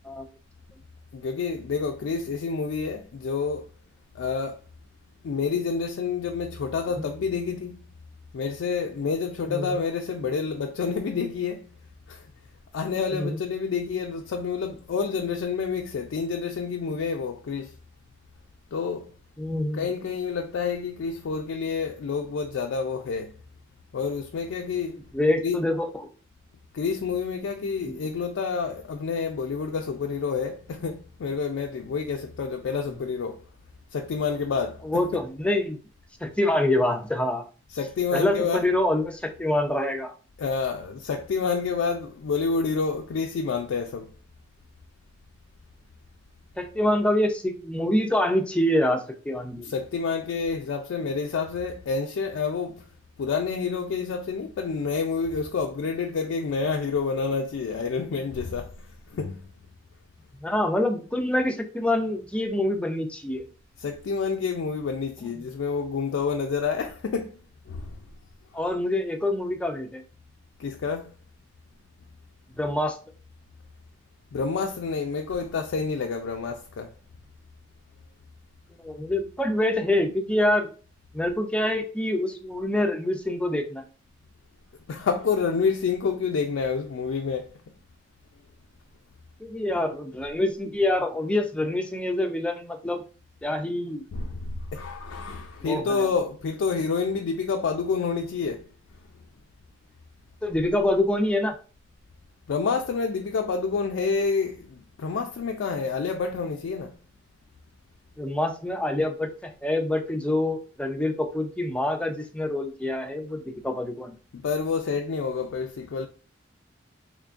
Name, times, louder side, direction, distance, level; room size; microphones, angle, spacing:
voice 1, 1.1-3.7 4.1-4.6 5.2-7.8 8.3-11.7 12.1-12.3 12.7-17.7 18.7-19.1 19.7-23.3 23.9-25.0 25.4-25.6 26.7-33.4 33.9-35.2 37.7-38.7 40.4-44.1 49.6-52.9 53.2-59.4 63.8-67.4 67.7-68.0 70.6-71.1 74.3-76.9 84.9-87.5 94.1-98.7 102.5-106.9 114.3-116.1, left 5 dB, 85° left, 0.3 m, -28 dB
voice 2, 19.4-19.9 25.1-26.1 27.8-28.0 34.8-35.8 36.2-37.4 38.1-40.1 46.6-49.7 60.4-63.4 68.5-70.0 72.5-73.0 78.8-80.7 81.1-83.8 89.4-93.0 93.4-94.0 95.6-96.1 100.4-101.5 108.2-114.1, left 1 dB, 5° left, 0.4 m, -26 dB
3.6 x 3.1 x 2.4 m
head